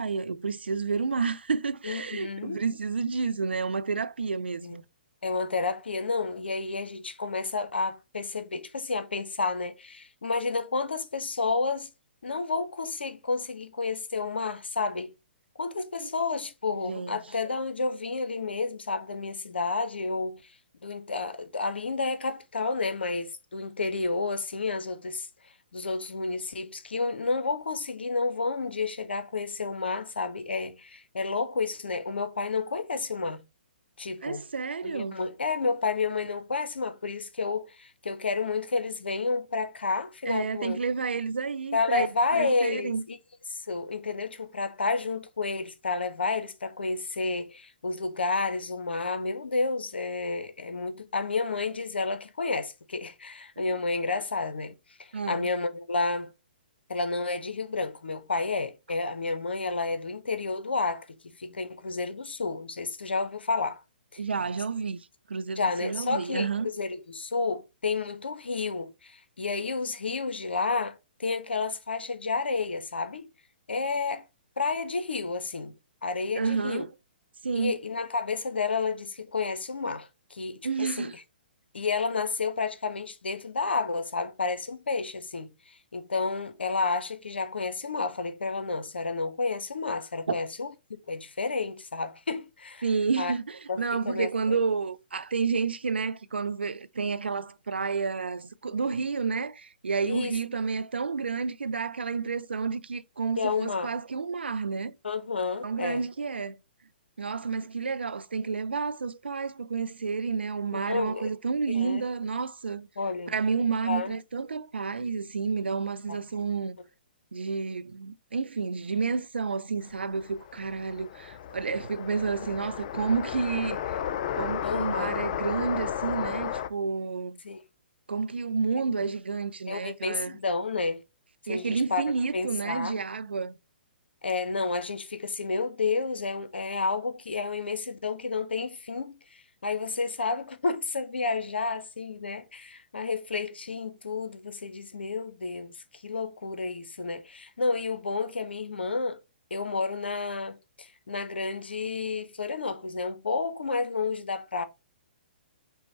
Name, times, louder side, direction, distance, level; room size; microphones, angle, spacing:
voice 1, 0.0-4.8 16.0-16.1 16.8-17.2 34.2-35.2 40.3-42.1 42.3-43.0 53.6-53.7 55.1-55.5 64.2-65.0 65.3-66.7 76.3-76.9 77.4-77.8 80.6-81.1 92.8-104.9 105.6-106.6 107.2-112.9 113.3-116.8 117.3-124.0 124.3-127.4 128.1-130.3 131.5-133.5, right 5 dB, 85° right, 0.4 m, -30 dB
voice 2, 1.8-2.6 4.6-4.8 5.2-11.9 12.2-15.1 15.6-20.4 20.8-25.3 25.7-33.4 34.0-34.4 34.8-40.8 41.7-43.2 43.7-56.3 56.9-63.8 65.6-73.3 73.7-74.2 74.6-76.9 77.5-81.1 81.7-90.7 91.1-92.8 93.2-93.3 93.7-94.6 100.1-100.4 103.4-103.9 105.0-106.0 110.7-111.3 111.7-112.0 113.0-113.3 113.9-114.1 116.1-116.2 124.6-125.2 127.4-127.6 129.7-131.0 131.4-133.0 134.2-149.2 149.5-154.6, left 4 dB, 85° left, 0.7 m, -30 dB
sound 1, 119.9-126.7, left 10 dB, 50° left, 0.4 m, -34 dB
5.3 x 2.2 x 4.2 m
hypercardioid pair, 135°, 6 cm